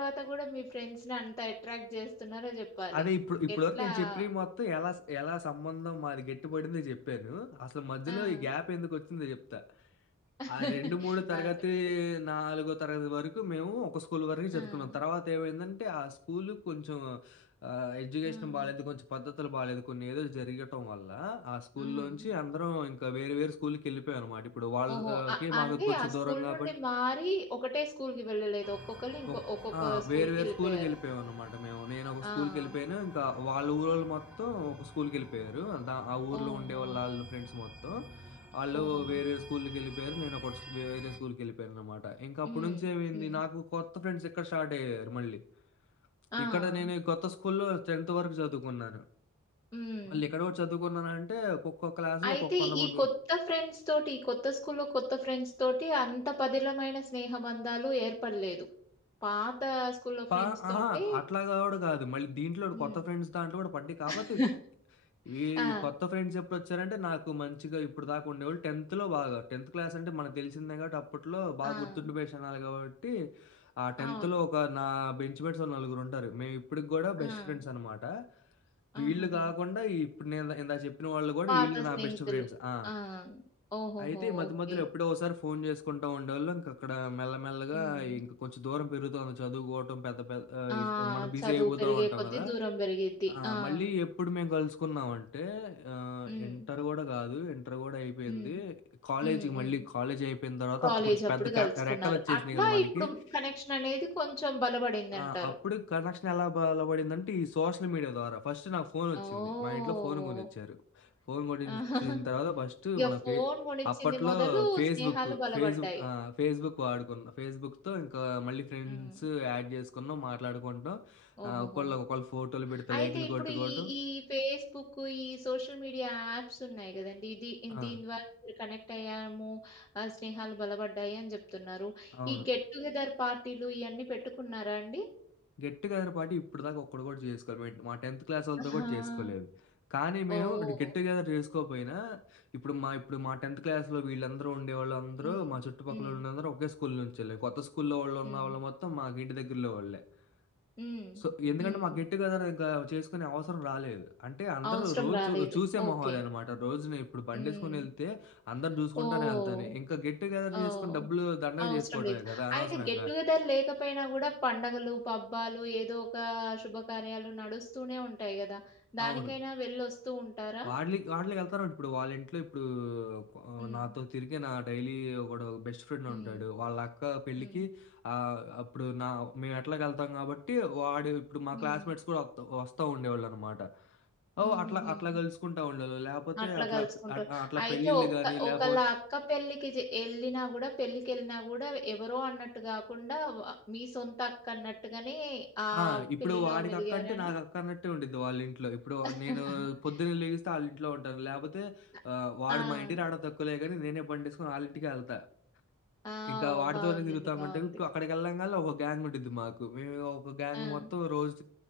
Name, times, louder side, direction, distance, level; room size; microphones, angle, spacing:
voice 1, 0.0-3.0 3.5-4.2 8.1-8.4 10.4-11.5 14.5-14.8 18.2-18.7 21.8-22.3 24.9-30.8 32.2-32.7 36.3-37.0 38.7-39.0 42.5-42.8 43.1-43.3 46.3-46.7 49.7-50.2 52.2-58.7 59.2-61.2 62.7-63.0 64.1-64.5 65.3-65.9 71.6-72.0 74.0-74.3 77.2-77.5 78.9-79.4 81.5-82.5 82.8-83.4 83.7-84.8 87.7-88.2 90.7-93.9 96.3-96.7 98.3-98.6 99.2-99.7 100.8-105.5 109.1-110.5 111.7-112.2 113.0-116.0 118.9-119.3 121.4-121.9 122.7-135.1 138.6-139.3 140.3-140.9 145.2-145.5 145.9-146.2 148.2-148.5 150.8-151.2 151.6-151.8 154.6-155.5 155.8-156.2 157.3-157.9 159.0-159.8 160.5-161.1 161.6-170.7 173.6-173.9 176.1-176.4 177.4-177.6 181.5-181.9 184.4-185.0 186.4-197.3 199.0-199.7 202.5-202.9 206.0-207.0 207.4-207.6 210.5-210.9, left 1 dB, 15° left, 0.6 m, -35 dB
voice 2, 2.9-9.7 10.5-26.7 29.2-29.4 29.7-45.4 46.4-49.0 50.1-53.1 60.3-64.4 65.3-78.3 79.0-82.9 84.0-92.5 93.3-103.1 105.1-113.4 113.8-123.9 127.7-128.0 132.1-132.5 135.6-139.5 139.9-150.0 151.2-163.1 169.0-169.3 170.6-183.9 184.4-188.8 195.7-205.3 206.2-211.4, left 6 dB, 60° left, 0.3 m, -35 dB
sound 1, 28.6-41.2, right 2 dB, 5° right, 0.9 m, -50 dB
11.5 x 7.1 x 2.8 m
head